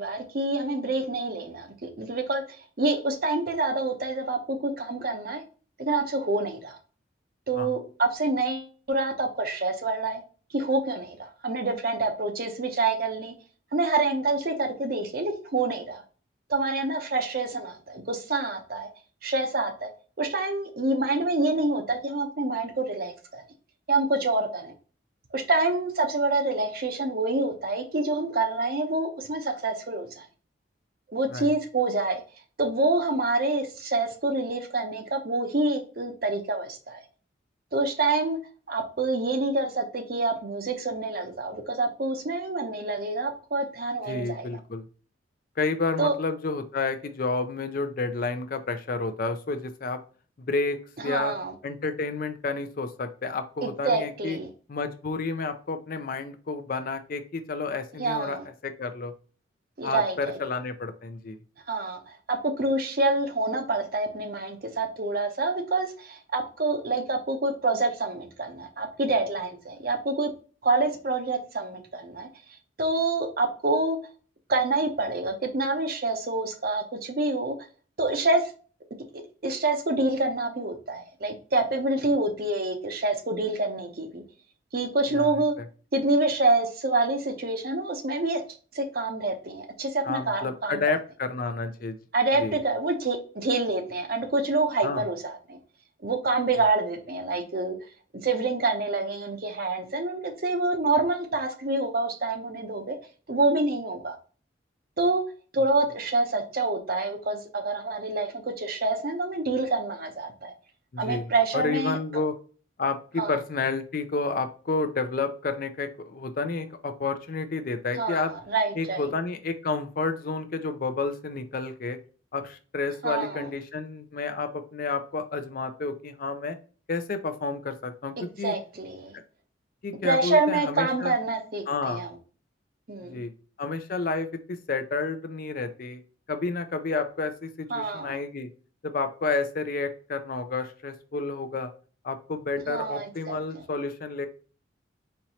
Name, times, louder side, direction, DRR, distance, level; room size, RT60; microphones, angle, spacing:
voice 1, 0.0-5.4 5.8-6.8 7.5-10.2 10.5-13.3 13.7-16.0 16.5-18.9 19.2-19.9 20.2-23.4 23.9-24.7 25.3-30.3 31.1-32.2 32.6-37.0 37.7-38.4 38.7-44.5 46.0-46.1 51.0-51.5 53.6-54.5 58.0-58.4 59.8-60.4 61.7-70.3 70.6-72.3 72.8-74.0 74.5-77.5 78.0-78.5 79.1-84.2 84.7-85.5 85.9-88.4 88.7-90.8 92.1-95.6 96.0-97.8 98.2-103.0 103.3-104.2 105.0-105.2 105.5-110.5 111.0-112.0 113.2-113.4 117.9-119.1 123.0-123.5 128.4-129.2 130.0-132.1 132.9-133.2 137.7-138.2 142.7-143.6, right 2 dB, 50° right, 6 dB, 0.7 m, -27 dB
voice 2, 44.1-44.8 45.6-50.0 50.5-50.8 51.0-51.3 51.6-54.4 54.7-59.1 59.8-61.4 85.1-85.3 90.0-91.9 92.4-92.6 94.8-95.0 110.9-112.3 112.8-118.3 118.8-122.0 122.3-126.6 126.9-128.5 129.8-131.1 131.7-132.0 133.1-133.3 133.6-134.4 134.7-136.0 136.3-138.5 138.8-141.7 142.0-144.3, left 3 dB, 45° left, 9 dB, 0.4 m, -30 dB
4.4 x 2.9 x 2.7 m, 0.39 s
head